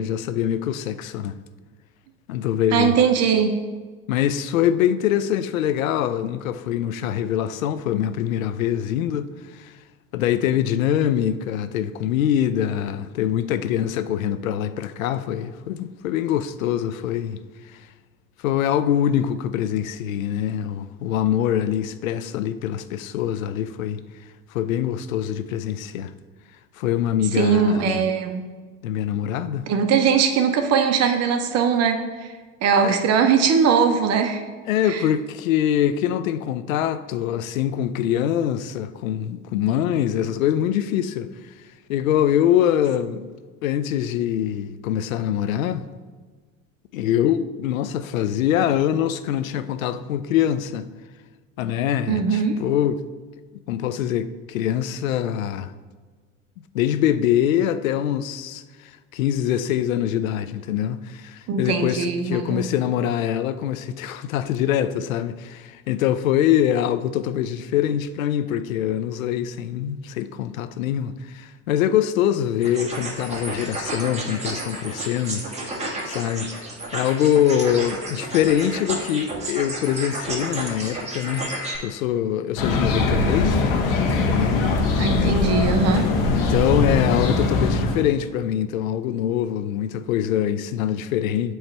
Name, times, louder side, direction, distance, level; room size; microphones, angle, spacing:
voice 1, 0.0-1.4 2.3-2.9 4.1-9.7 10.1-17.4 17.7-17.9 18.4-24.0 24.5-26.1 26.8-28.0 28.8-29.7 32.8-33.0 34.7-41.3 41.9-43.2 43.6-45.9 46.9-50.9 51.6-53.0 53.7-55.7 56.7-58.6 59.1-75.8 76.0-81.5 81.8-83.6 84.3-84.7 85.1-85.5 86.2-91.5, left 10 dB, 80° left, 0.5 m, -24 dB
voice 2, 2.7-3.6 27.3-28.5 29.7-32.3 32.6-34.4 34.8-35.0 52.1-52.6 61.5-62.7 85.0-86.1, right 6 dB, 40° right, 0.8 m, -20 dB
sound 1, 72.6-81.8, right 1 dB, 15° right, 1.4 m, -31 dB
sound 2, 82.6-88.0, left 3 dB, 55° left, 1.3 m, -21 dB
7.8 x 3.2 x 4.3 m
hypercardioid pair, 85°, 41 cm